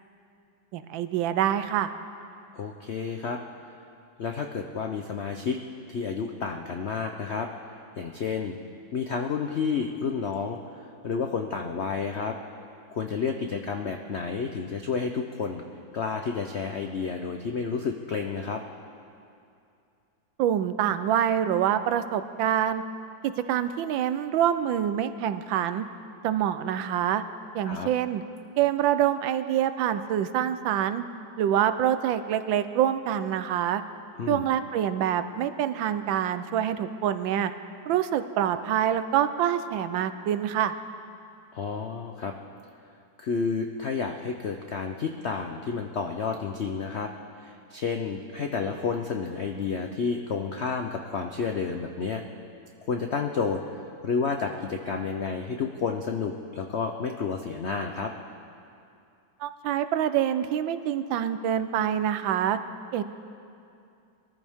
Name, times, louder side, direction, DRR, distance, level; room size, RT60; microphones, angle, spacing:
voice 1, 0.7-1.9 20.4-22.8 23.2-25.9 26.2-27.2 27.5-28.2 28.6-31.0 31.4-33.8 34.3-37.5 37.9-40.7 59.4-62.6 62.9-63.0, right 10 dB, 85° right, 11 dB, 1.4 m, -26 dB
voice 2, 2.5-3.4 4.2-5.6 5.9-7.5 8.0-8.6 8.9-12.4 12.9-15.6 15.9-18.6 27.6-27.9 34.2-34.4 41.5-42.3 43.2-47.1 47.4-52.2 52.9-58.1, left 5 dB, 70° left, 4 dB, 0.6 m, -30 dB
22.5 x 14.0 x 3.6 m, 2.5 s
omnidirectional pair, 2.0 m